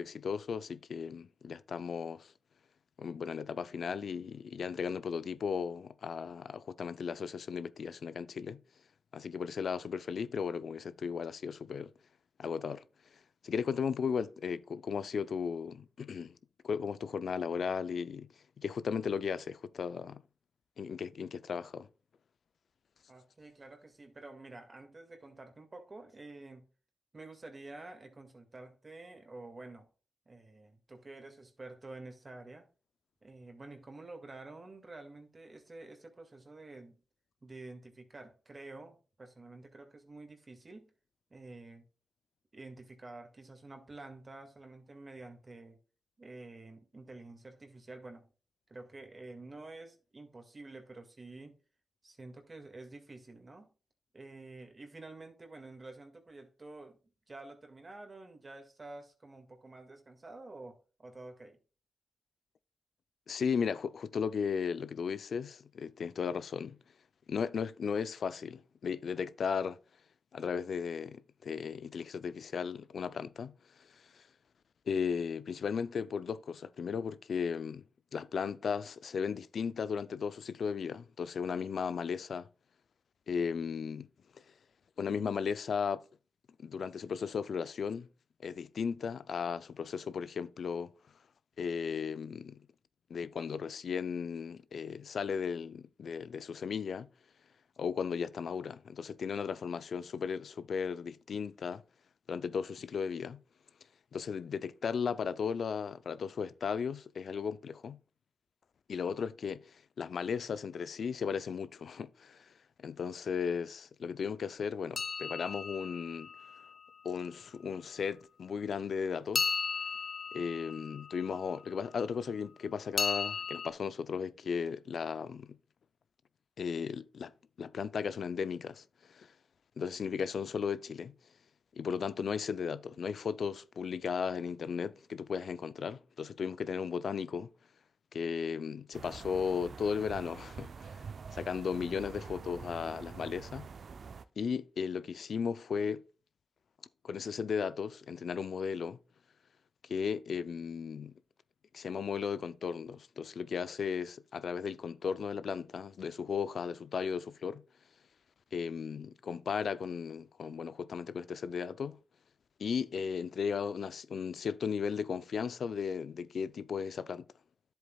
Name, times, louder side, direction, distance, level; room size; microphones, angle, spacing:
voice 1, 0.0-2.3 3.0-8.6 9.1-11.9 12.4-12.8 13.4-16.3 16.6-18.3 18.6-20.2 20.8-21.9 63.3-66.8 67.3-69.8 70.3-73.5 73.8-74.2 74.9-77.8 78.1-82.5 83.3-84.1 85.0-86.0 86.6-88.1 88.4-90.9 91.6-92.6 93.1-97.1 97.8-101.8 102.3-103.4 104.1-108.0 108.9-112.5 112.8-116.3 117.0-119.5 120.3-125.6 126.6-127.3 127.6-129.3 129.8-131.1 131.7-137.5 138.1-141.0 141.3-143.7 144.4-146.0 147.0-149.0 149.8-151.1 151.7-157.6 158.5-162.0 162.6-167.2, left 6 dB, 75° left, 0.4 m, -36 dB
voice 2, 23.1-26.7 27.1-29.9 30.3-32.7 33.2-37.0 37.4-40.9 41.3-41.8 42.5-45.8 46.2-48.3 48.7-51.6 52.0-53.7 54.1-57.0 57.3-61.6, right 2 dB, 40° right, 1.9 m, -49 dB
sound 1, 115.0-117.0 119.4-121.7 123.0-123.7, left 5 dB, 55° left, 0.8 m, -36 dB
sound 2, 138.9-144.3, right 5 dB, 65° right, 0.5 m, -46 dB
10.5 x 7.7 x 2.3 m
cardioid pair, 55°, 0 cm